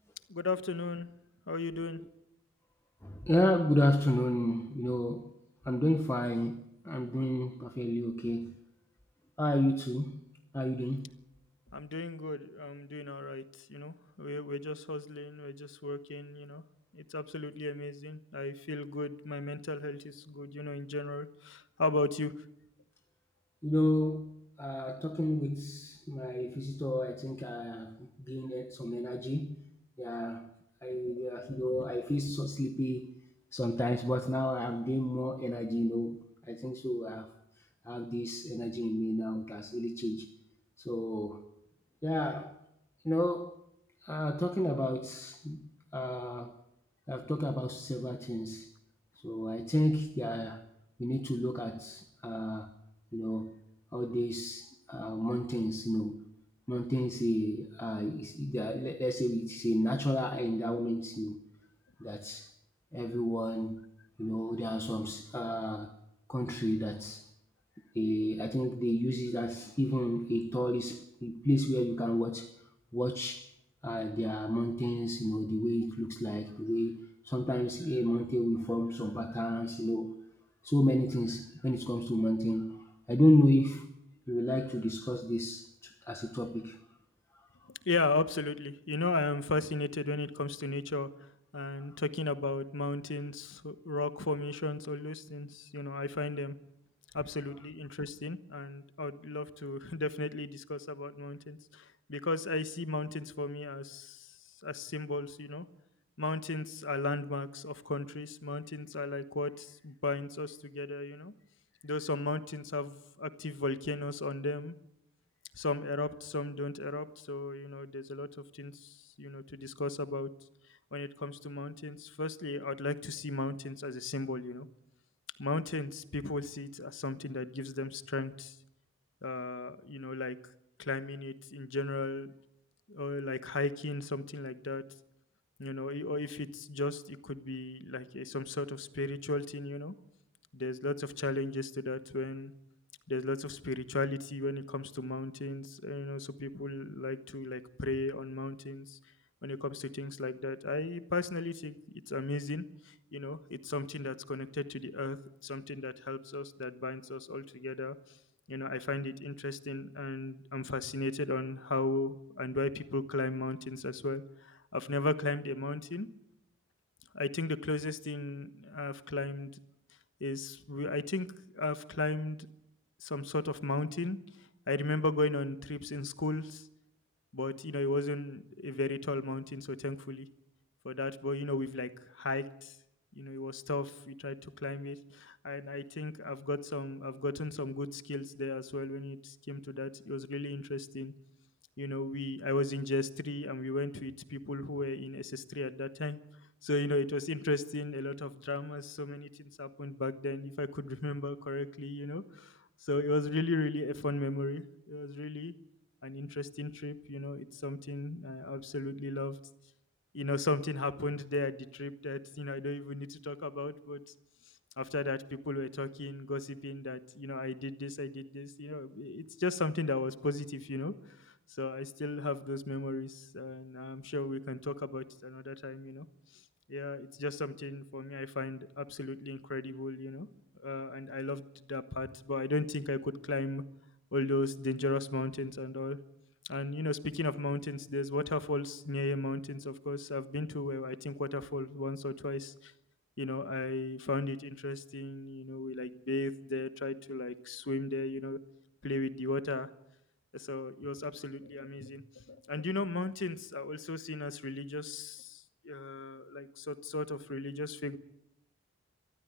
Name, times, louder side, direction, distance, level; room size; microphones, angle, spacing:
voice 1, 0.3-1.1 1.5-2.0 11.7-13.4 13.7-16.6 16.9-22.3 30.9-31.1 31.4-31.9 87.9-91.1 91.5-96.5 97.1-104.3 104.6-105.7 106.2-111.3 111.8-114.8 115.6-118.3 118.5-120.3 120.9-124.7 125.4-128.5 129.2-130.4 130.8-132.3 132.9-134.8 135.6-139.9 140.5-142.5 143.1-149.0 149.4-151.8 152.1-155.2 155.4-158.0 158.5-166.1 167.1-169.5 170.2-171.3 171.5-172.5 173.0-174.2 174.7-176.6 177.3-180.3 180.8-182.7 183.2-191.1 191.8-196.2 196.6-202.5 202.8-205.5 206.0-209.4 210.1-214.0 214.8-220.9 221.6-226.1 226.7-230.3 230.6-233.6 234.1-236.0 236.5-242.7 243.2-248.4 248.8-249.7 250.3-252.0 252.3-258.0, left 2 dB, 75° left, 1.2 m, -35 dB
voice 2, 3.0-5.3 5.6-8.6 9.4-10.2 10.5-11.1 23.6-24.3 24.6-29.6 30.0-30.5 30.8-33.2 33.5-37.3 37.8-40.3 40.8-41.4 42.0-42.5 43.0-43.5 44.0-45.6 45.9-46.6 47.1-48.7 49.2-50.6 51.0-52.7 53.1-53.6 53.9-56.2 56.7-61.4 62.0-62.5 62.9-63.8 64.2-65.9 66.3-67.3 67.9-72.5 72.9-73.5 73.8-80.1 80.6-83.9 84.3-86.8 87.6-87.7, left 1 dB, 15° left, 1.2 m, -31 dB
22.0 x 14.0 x 9.5 m
head